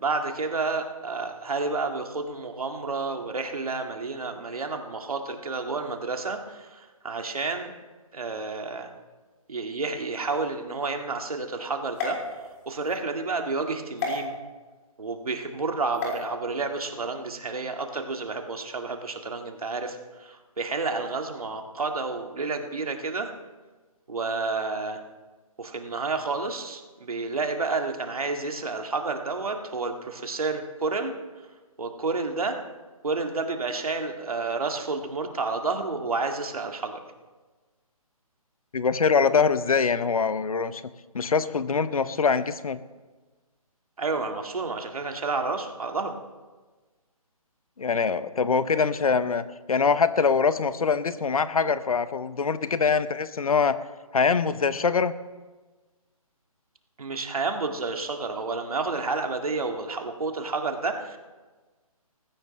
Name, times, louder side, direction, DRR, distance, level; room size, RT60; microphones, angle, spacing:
voice 1, 0.0-7.7 8.1-8.9 9.5-14.4 15.0-23.3 24.1-25.0 25.6-31.1 31.8-32.6 33.0-37.0 44.0-46.2 57.0-61.2, right 3 dB, 75° right, 4 dB, 2.0 m, -30 dB
sound 1, 11.9-13.0 14.0-14.2 15.9-16.2, left 3 dB, 25° left, 3.2 m, -32 dB
voice 2, 38.7-40.8 41.1-42.8 47.8-53.8 54.1-55.1, left 5 dB, 70° left, 14 dB, 0.8 m, -23 dB
20.0 x 14.5 x 3.3 m, 1.3 s
figure-of-eight pair, 155°, 19 cm